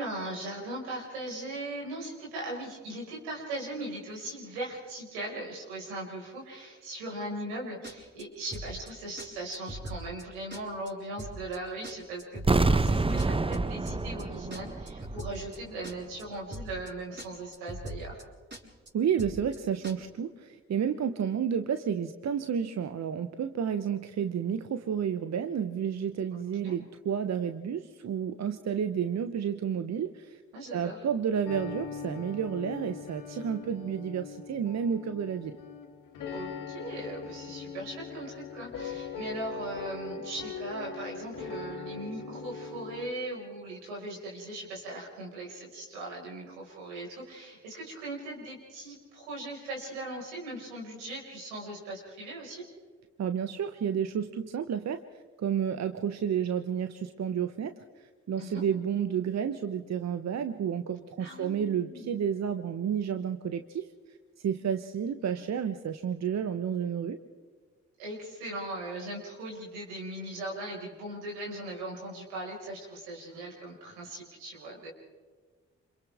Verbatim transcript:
Un jardin partagé, non, c'était pas ah oui, il était partagé, mais il était aussi vertical, je trouvais ça un peu fou, sur un immeuble et je sais pas, je trouve ça ça change quand même vraiment l'ambiance de la rue, je sais pas ce que tu en penses. C'était peut-être des idées originales pour ajouter de la nature en ville, heu, même sans espace d'ailleurs. Oui, bah, c'est vrai que ça change tout. Et même quand on manque de place, il existe plein de solutions. Alors, on peut par exemple créer des micro-forêts urbaines, végétaliser les OK. toits d'arrêt de bus ou installer des murs végétaux mobiles. Ah Ça j'adore. apporte de la verdure, ça améliore l'air et ça attire un peu de biodiversité, même au cœur de la ville. OK, heu, bah, c'est super chouette comme truc, quoi. Mais alors, hem, je sais pas, par exemple, heu, les micro-forêts ou les toits végétalisés, je sais pas, ça a l'air complexe cette histoire-là de micro-forêts et tout. Est-ce que tu connais peut-être des petits projets faciles à lancer, même sans budget, puis sans espace privé aussi? Alors bien sûr, il y a des choses toutes simples à faire, comme euh, accrocher des jardinières suspendues aux fenêtres, lancer des Mmh. bombes de graines sur des terrains vagues ou encore Ah ouais? transformer le pied des arbres en mini-jardin collectif. C'est facile, pas cher et ça change déjà l'ambiance d'une rue. Excellent, heu, j'aime trop l'idée des mini jardins et des bombes de graines. J'en avais entendu parler de ça, je trouve ça génial comme principe, tu vois?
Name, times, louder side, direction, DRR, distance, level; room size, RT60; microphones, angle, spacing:
voice 1, 0.0-18.2 26.3-26.8 30.5-31.0 36.3-52.6 58.4-58.6 61.2-62.1 68.0-74.9, right 1 dB, 85° right, -2 dB, 5.4 m, -39 dB
sound 1, 7.8-8.2 8.5-8.9 9.2-9.3 9.5-10.2 10.5-10.9 11.2-11.6 11.8-13.6 13.8-14.2 14.5-15.6 15.8-16.2 16.5-16.9 17.2-17.3 17.5-18.2 18.5-18.9 19.2-19.6 19.8-19.9, right 1 dB, 30° right, 6.2 m, -41 dB
sound 2, 12.4-15.3 15.6-15.7, right 3 dB, 15° right, 1.0 m, -27 dB
voice 2, 18.9-30.4 30.7-35.6 53.2-55.0 55.4-57.7 58.3-63.9 64.4-67.2, right 8 dB, 50° right, 9 dB, 1.2 m, -31 dB
sound 3, 31.5-43.1, left 5 dB, 70° left, 3.0 m, -41 dB
28.5 x 26.5 x 3.6 m, 1.5 s
hypercardioid pair, 40°, 34 cm